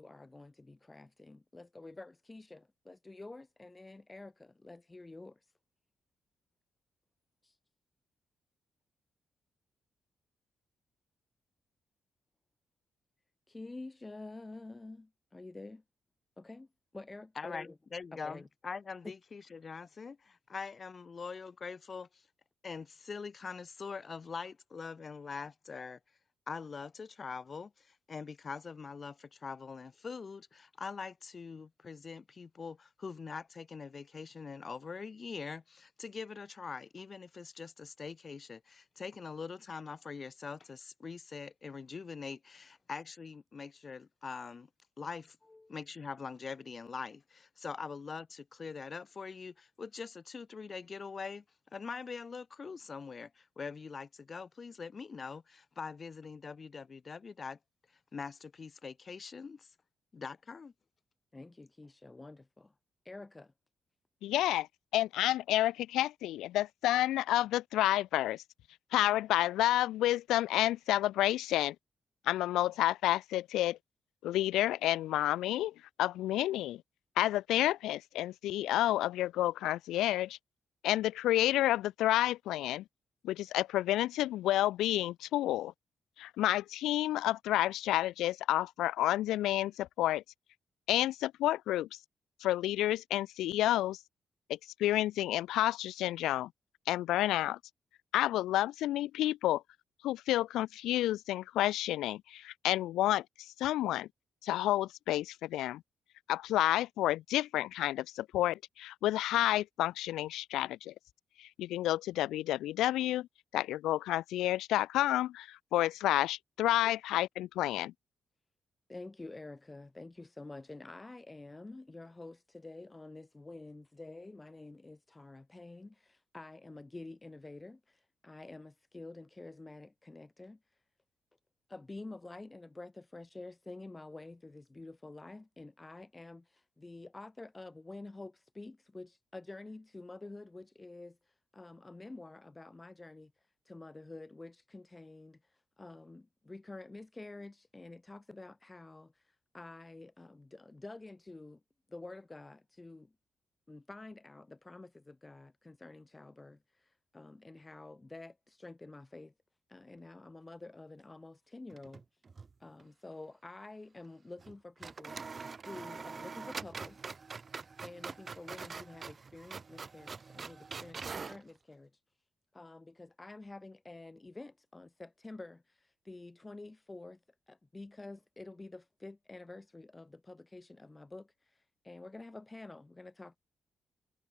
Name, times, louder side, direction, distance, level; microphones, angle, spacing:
voice 1, 0.0-5.5 7.4-7.6 13.5-15.8 16.4-17.8 18.2-18.5 19.0-19.1 45.4-45.8 61.3-62.7 63.0-63.5 116.8-116.9 118.9-130.8 131.7-151.6 151.9-153.1 153.7-159.3 159.7-162.0 162.6-167.1 167.8-171.9 172.5-177.2 177.5-183.4, left 2 dB, 25° left, 5.8 m, -49 dB
voice 2, 17.4-22.2 22.6-26.0 26.5-44.7 45.0-45.4 45.7-51.4 51.7-57.6 58.1-59.7 60.1-60.7, left 5 dB, 50° left, 7.5 m, -43 dB
voice 3, 64.2-64.7 64.9-68.4 68.9-71.7 72.3-73.8 74.2-75.7 76.0-76.8 77.2-80.4 80.8-82.8 83.2-85.7 86.2-90.2 90.9-91.9 92.4-94.0 94.5-96.5 96.9-97.6 98.1-99.6 100.0-103.2 103.6-104.1 104.4-105.8 106.3-110.9 111.4-113.3 113.5-117.9, left 14 dB, 85° left, 0.7 m, -30 dB
sound 1, 161.7-162.5 162.8-162.9 164.4-164.5 164.8-171.4, right 4 dB, 45° right, 5.2 m, -44 dB
supercardioid pair, 50°, 0 cm